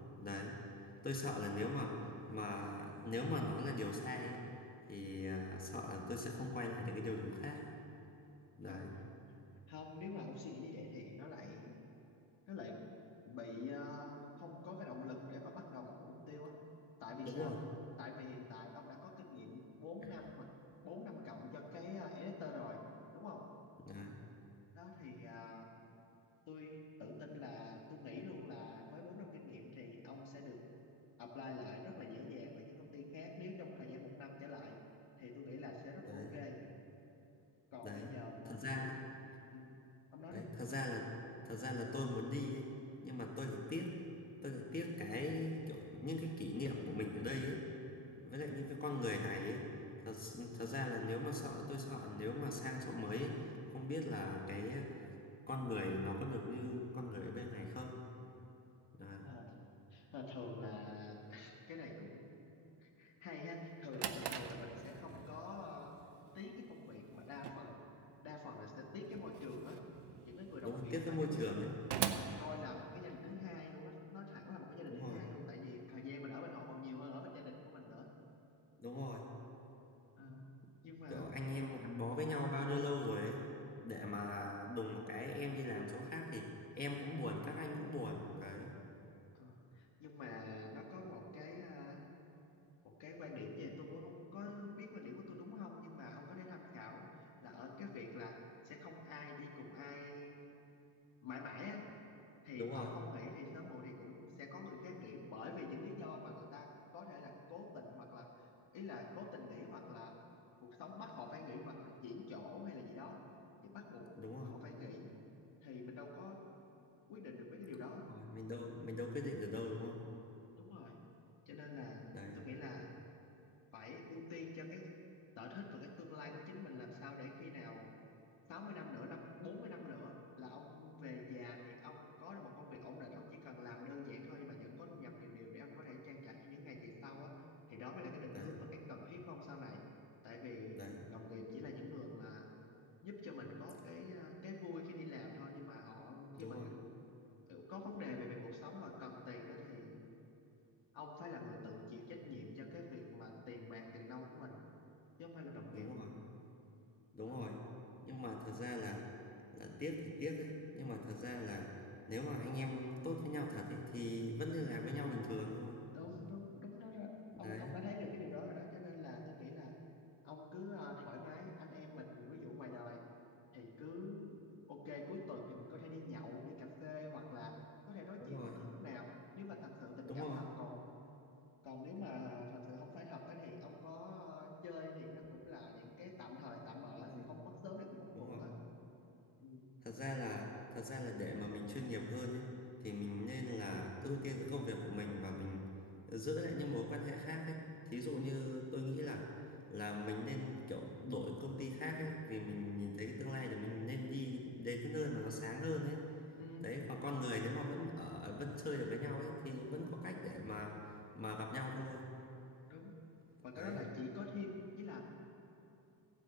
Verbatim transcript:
Đấy, tôi sợ là nếu mà mà nếu mà nó là điều sai thì à, sợ là tôi sẽ không quay lại được cái điều đúng khác. Đấy. Không, nếu mà ông suy nghĩ như vậy thì nó lại nó lại bị ờ, không có cái động lực để mà bắt đầu một mục tiêu á. Tại vì Đúng sao? rồi. Tại vì hiện tại ông đã có kinh nghiệm bốn năm mà, bốn năm cộng cho cái ờ, editor rồi, đúng không? Đấy. Đó thì ờ, tôi tự tin là tôi nghĩ luôn là với bốn năm kinh nghiệm thì ông sẽ được apply lại rất là dễ dàng vào những công ty khác nếu trong thời gian một năm trở lại, thì tôi nghĩ là sẽ rất là Đấy. ok. Còn Đấy. bây giờ Thật mà ra ừ, ông nói đi. Đấy, thật ra là thật ra là tôi muốn đi ấy, nhưng mà tôi phải tiếc tôi phải tiếc cái kiểu những cái kỷ niệm của mình ở đây ấy, với lại những cái con người này ấy. Thật, thật ra là nếu mà sợ tôi sợ nếu mà sang chỗ mới ấy, không biết là cái con người nó có được như con người ở bên này không. Đấy. Ờ, ờ, thường là cái này cũng hay ha, thường là mọi người mình sẽ không có ờ, tiếc cái công việc, mà đa phần đa phần là sẽ tiếc cái môi trường á, những cái người Đúng đồng rồi, nghiệp tiếc cái mà môi trường ấy. coi là một cái gia đình thứ hai luôn á, nó thẳng là một cái gia đình Đúng thứ rồi. hai luôn, tại vì thời gian mình ở bên họ còn nhiều hơn ở bên gia đình của mình nữa. Đúng rồi. Ờ, nhưng Kiểu mà anh em gắn bó với nhau bao nhiêu lâu rồi ấy, để mà đùng một cái em đi làm chỗ khác thì em cũng buồn, các anh cũng buồn. Đấy. ờ, nhưng mà nó có một cái ờ, một cái quan điểm về, tôi cũng không có biết quan điểm của tôi đúng không, nhưng mà ông có thể tham khảo, là ở cái việc là sẽ không ai đi cùng ai mãi mãi á. Thì Đúng rồi. ông không nghĩ thì sớm muộn thì cũng sẽ có người khác nghĩ, bởi vì những lý do mà người ta có thể là cố tình, hoặc là ý là cố tình nghỉ, hoặc là cuộc sống bắt họ phải nghỉ, hoặc là chuyển chỗ hay là gì đó thì bắt buộc Đúng rồi. họ phải nghỉ, thì mình đâu có quyết định được mấy cái điều đó. Đúng rồi. mình đâu mình đâu quyết định được đâu, đúng không? Đúng rồi, cho nên là Đấy. tôi nghĩ là phải ưu tiên cho cái sở thích và cái tương lai của chính mình, làm sao để khi nào sáu mươi năm nữa, năm bốn mươi năm nữa là ông về già thì ông có được một công việc ổn định, ông chỉ cần làm đơn giản thôi nhưng mà vẫn có thu nhập đều đều để ông có thể trang trải cho những ngày về sau á, thì đó mới là cái định Đấy. hướng và cái cần thiết của ông sau này. Tại vì Đấy. đồng nghiệp chỉ là những người mà giúp cho mình có cái ờ, cái vui khi đi làm thôi, nhưng mà họ khi Đúng mà rồi. có vấn đề về về cuộc sống và cần tiền á thì ông phải là người tự chịu trách nhiệm cho cái việc mà tiền bạc tiền nong của mình, chứ không phải là đồng nghiệp. Đúng rồi. Đúng rồi. Nhưng mà thật ra là là tiếc thì tiếc ấy. Nhưng mà thật ra là nếu mà anh em tốt với nhau thật ấy, thì vẫn liên lạc với nhau bình thường thôi. Đúng đúng đúng đó, đó. ông Đấy. ông đã thấy được cái điều đó rồi đó, cho nên là tôi nghĩ là ông cứ ờ, thoải mái, anh em mình ví dụ ngoài đời thì cứ ok, cuối tuần thì mình có thể đi nhậu đi cà phê, hoặc là có thể nói Đúng chuyện rồi. bất cứ lúc nào nếu mà thật sự tình Đúng cảm rồi. thật. Còn còn nếu mà thật sự không phải thật á thì ông có ờ, chơi thì nó cũng là những cái tạm thời tạm bợ, Đúng rồi. không mất sớm thì cũng không Đúng muộn rồi. á. Ừ. Thật ra là thật ra là để mà mình chuyên nghiệp hơn ấy, thì mình nên là ưu tiên cái công việc của mình và mình giữ lại những mối quan hệ khác ấy. Thí dụ như tôi nghĩ là là mình nên kiểu đổi công ty khác ấy, vì mình nhìn thấy tương lai thì mình nên đi đến cái nơi mà nó sáng hơn ấy. Ừ. Đấy, và con người nếu mà vẫn ở vẫn chơi được với nhau ấy thì vẫn có cách để mà mà gặp nhau thôi. Đúng, và cái đó Đấy. là chỉ có thêm, ý là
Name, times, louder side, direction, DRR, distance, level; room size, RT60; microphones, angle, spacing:
voice 1, 0.2-0.6 1.0-1.9 2.3-4.4 4.9-7.6 8.6-9.0 17.2-17.6 23.9-24.2 36.1-36.4 37.8-38.1 38.4-39.0 40.3-41.1 41.4-42.6 43.0-43.9 44.4-47.6 48.2-49.6 50.0-54.9 55.5-58.0 59.0-59.3 70.6-71.7 74.9-75.2 78.8-79.2 81.1-83.4 83.8-86.5 86.8-88.7 102.6-102.9 114.2-114.5 118.1-120.0 122.1-122.4 138.3-138.5 140.7-141.0 146.4-146.7 155.7-156.1 157.1-157.6 158.0-159.1 159.5-161.7 162.1-165.8 167.4-167.8 178.2-178.6 180.1-180.4 187.0-187.2 188.2-188.4 189.8-192.4 192.8-195.6 196.1-197.6 197.9-199.3 199.7-206.0 206.6-212.1 213.6-213.8, left 2 dB, 20° left, 0 dB, 1.7 m, -42 dB
voice 2, 8.6-9.0 9.7-11.9 12.5-12.8 13.2-16.5 17.0-17.6 18.0-20.5 20.8-22.8 23.1-23.4 24.7-25.7 26.5-30.6 31.2-34.8 35.2-36.6 37.7-39.0 39.5-39.8 40.1-40.5 59.2-65.9 66.3-69.8 70.2-71.6 72.1-78.1 80.2-80.5 80.8-81.3 89.3-92.1 92.8-98.4 98.6-100.5 101.2-101.8 102.4-108.3 108.7-110.1 110.6-113.2 113.6-114.1 114.4-115.1 115.6-116.4 117.1-118.0 120.6-121.0 121.5-122.1 122.3-122.9 123.7-124.9 125.4-127.9 128.5-139.8 140.2-140.8 141.1-142.5 143.0-146.7 147.5-150.1 150.9-154.6 155.2-155.9 157.3-157.4 165.9-167.1 167.4-169.8 170.2-173.0 173.5-174.4 174.7-177.5 177.9-179.1 179.3-180.8 181.6-188.5 189.4-189.7 206.4-206.7 212.7-212.9 213.4-215.0, left 4 dB, 70° left, 0 dB, 1.7 m, -48 dB
Drawer open or close, 63.6-73.3, right 8 dB, 60° right, 0.9 m, -46 dB
16.0 x 6.3 x 8.4 m, 2.9 s
cardioid pair, 150°, 47 cm